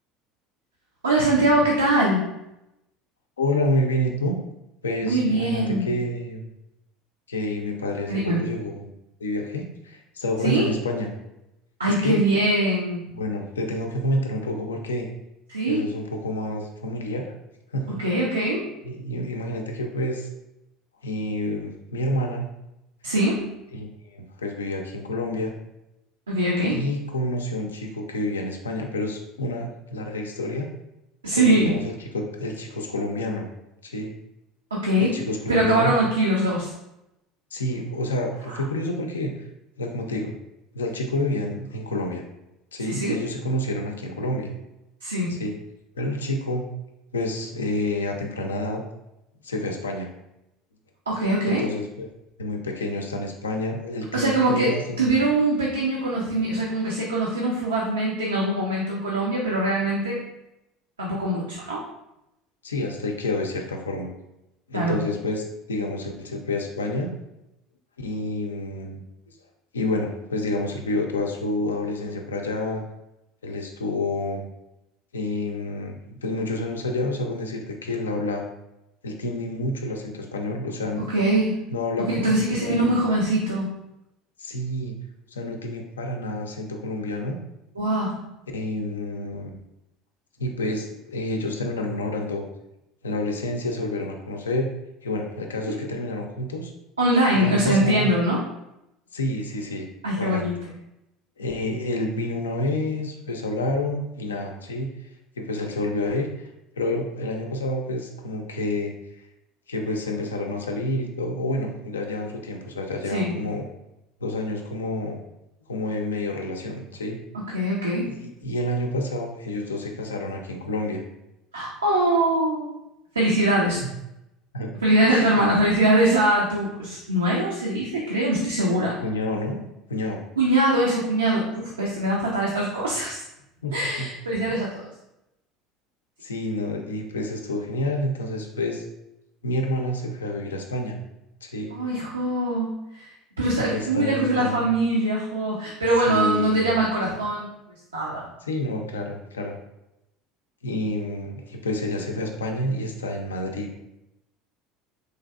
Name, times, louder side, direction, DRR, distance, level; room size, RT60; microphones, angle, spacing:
voice 1, 1.0-2.3 5.0-5.9 8.1-8.4 10.4-10.7 11.8-13.1 15.5-15.9 17.9-18.7 23.0-23.5 26.3-26.8 31.2-31.8 34.7-35.2 35.5-36.7 38.5-38.6 42.8-43.2 45.0-45.4 51.1-51.7 54.1-60.2 61.0-61.8 64.7-65.0 81.0-81.6 82.0-83.7 87.8-88.2 95.7-95.8 97.0-98.4 100.0-100.7 113.0-113.4 117.3-118.1 121.5-122.8 123.1-123.8 124.8-129.0 130.4-133.2 133.7-134.9 141.7-143.1 143.4-147.5 147.9-148.3, right 1 dB, 80° right, -4 dB, 0.4 m, -22 dB
voice 2, 3.4-4.4 4.8-6.4 7.3-8.9 9.2-11.1 11.9-12.2 13.1-15.1 15.7-17.2 17.7-18.0 18.8-20.3 21.0-22.5 23.7-25.5 26.7-30.7 31.3-33.5 33.8-34.1 35.0-35.9 37.5-39.3 39.8-40.3 40.7-42.2 42.7-44.5 45.3-45.5 45.9-46.6 47.1-48.8 49.4-50.1 51.5-51.8 52.4-55.0 62.6-64.1 64.7-67.1 68.0-69.0 69.7-72.8 73.4-74.5 75.1-78.4 79.0-81.1 81.7-82.9 84.4-84.9 85.3-87.4 88.5-89.6 90.4-92.5 93.0-94.7 95.0-96.7 97.3-98.1 99.1-99.9 100.2-100.5 101.4-104.9 105.4-106.5 106.8-108.9 109.7-113.6 114.2-115.2 115.7-117.2 118.1-121.0 124.5-124.7 125.1-125.4 129.0-129.6 129.9-130.2 133.6-134.1 134.5-134.6 136.2-138.8 139.4-141.0 141.4-141.7 143.6-144.7 146.1-146.7 148.5-149.6 150.6-153.7, left 1 dB, 80° left, 3 dB, 0.4 m, -28 dB
3.3 x 2.6 x 2.2 m, 0.89 s
figure-of-eight pair, 70°, 0 cm